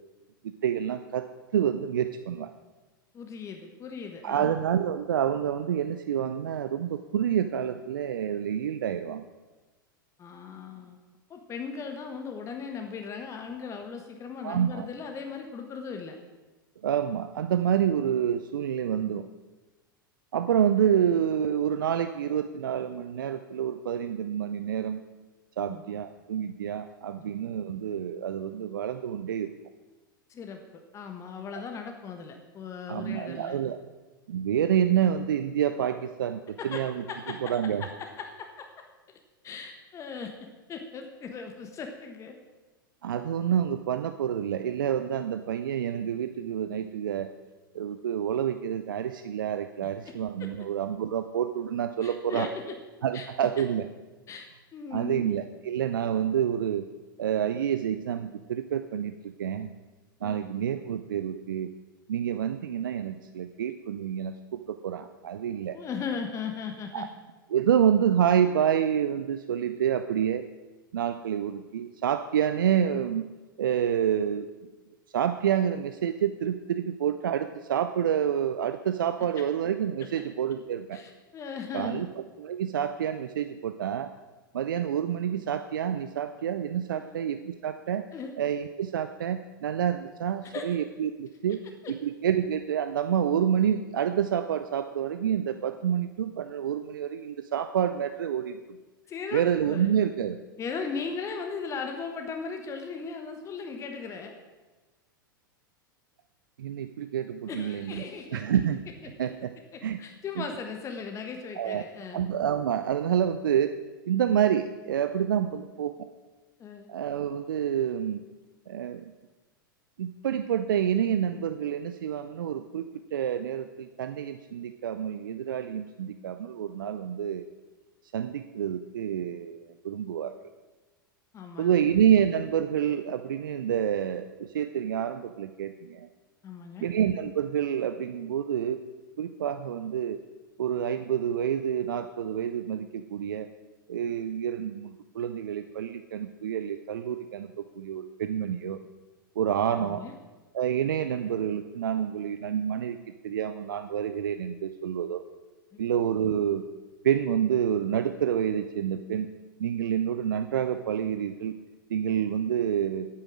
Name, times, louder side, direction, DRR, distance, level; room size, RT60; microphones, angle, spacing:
voice 1, 0.4-1.3 1.5-2.5 4.2-9.3 14.4-14.9 16.8-19.3 20.3-25.0 25.6-29.5 31.5-31.6 32.9-33.8 34.3-37.0 37.4-37.8 43.0-47.3 47.7-52.5 53.0-53.9 54.9-56.9 57.2-59.7 60.2-61.7 62.1-65.8 66.9-67.1 67.5-70.4 70.9-73.3 73.6-74.5 75.1-81.0 81.7-82.1 82.4-84.1 84.5-88.0 88.4-91.6 91.9-98.8 99.3-100.4 106.6-108.0 108.3-108.8 109.2-109.5 109.8-110.0 110.4-110.5 111.6-111.9 112.1-113.8 114.1-116.1 116.9-118.2 118.7-119.1 120.0-122.9 123.1-127.5 128.1-130.3 131.6-136.1 136.8-138.8 139.2-140.2 140.6-143.5 143.9-148.8 149.4-150.0 150.5-153.0 153.2-155.2 155.8-156.7 157.0-159.3 159.6-161.6 161.9-163.1, right 9 dB, 70° right, 9 dB, 0.5 m, -28 dB
voice 2, 3.1-4.5 10.2-11.0 11.3-16.2 25.6-25.8 27.2-27.3 30.3-30.6 30.9-33.6 36.6-36.8 37.1-38.7 39.4-40.3 40.7-42.4 50.1-50.2 50.4-50.5 52.0-52.8 53.1-53.3 53.6-53.7 54.3-55.3 60.2-60.5 65.7-67.1 79.4-79.5 80.2-80.3 80.9-82.1 86.9-87.1 88.1-88.3 90.4-90.7 91.8-91.9 99.1-99.9 100.6-104.3 107.5-108.4 109.2-109.3 109.7-112.2 116.6-116.9 131.3-131.9 136.4-136.9 149.8-150.1 155.7-156.0, left 5 dB, 25° left, 5 dB, 1.2 m, -38 dB
8.7 x 8.7 x 6.2 m, 1.2 s
figure-of-eight pair, 95°, 12 cm